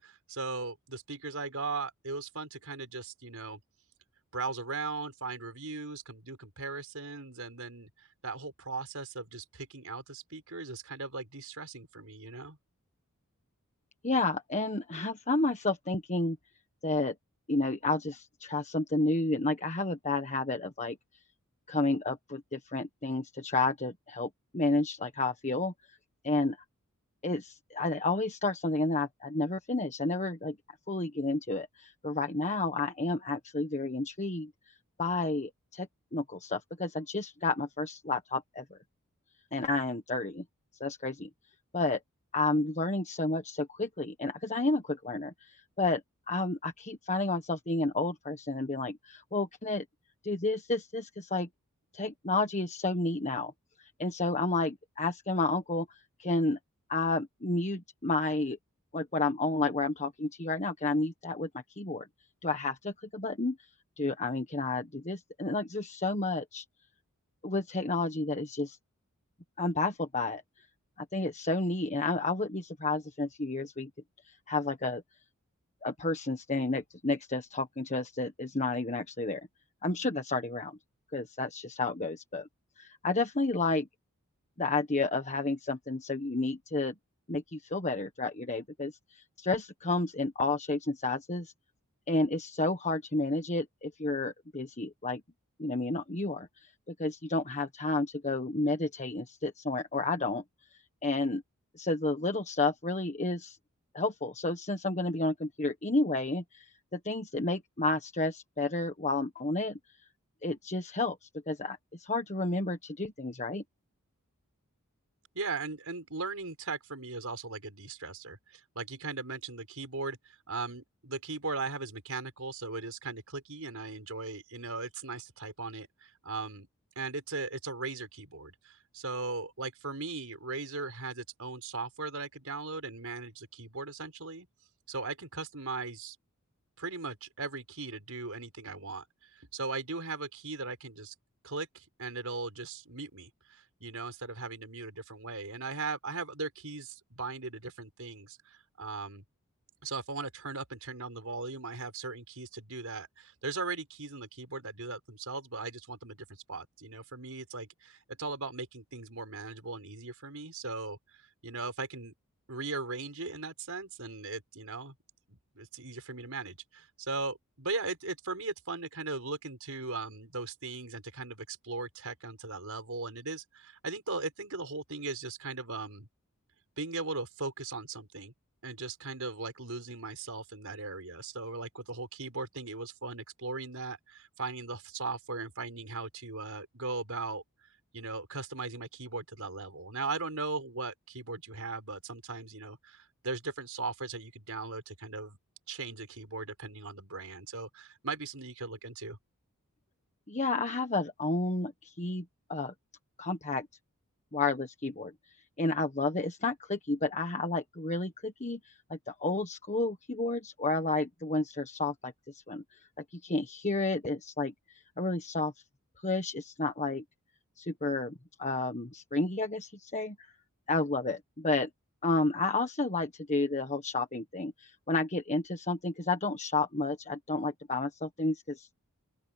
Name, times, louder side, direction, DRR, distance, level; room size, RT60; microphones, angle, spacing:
voice 1, 0.0-3.6 4.3-12.6 115.3-126.7 127.0-134.5 134.9-136.2 136.8-139.1 139.3-141.1 141.4-149.2 149.8-161.0 161.4-162.1 162.5-164.9 165.3-176.1 176.8-178.3 178.6-187.4 187.9-195.4 195.7-199.2, right 3 dB, 75° right, 6.4 m, -38 dB
voice 2, 14.0-16.4 16.8-17.1 17.5-21.0 21.7-25.7 26.2-26.6 27.2-30.6 30.9-34.5 35.0-38.8 39.5-40.4 40.8-41.3 41.7-42.0 42.3-46.0 46.3-49.8 50.2-51.5 51.9-53.5 54.0-56.6 56.9-58.6 58.9-62.1 62.4-63.6 64.0-66.6 67.4-68.8 69.6-70.4 71.0-73.9 74.3-75.0 75.8-79.5 79.8-80.8 81.1-82.5 82.8-83.9 84.6-86.9 87.3-91.5 92.1-95.2 95.6-96.5 96.9-100.4 101.0-101.4 101.7-103.6 103.9-109.8 110.4-113.6 200.3-202.7 203.2-203.7 204.3-205.1 205.6-212.6 213.0-214.5 215.0-215.5 216.0-217.0 217.6-220.2 220.7-221.7 222.0-228.8, left 2 dB, 35° left, 1.4 m, -31 dB
open air
head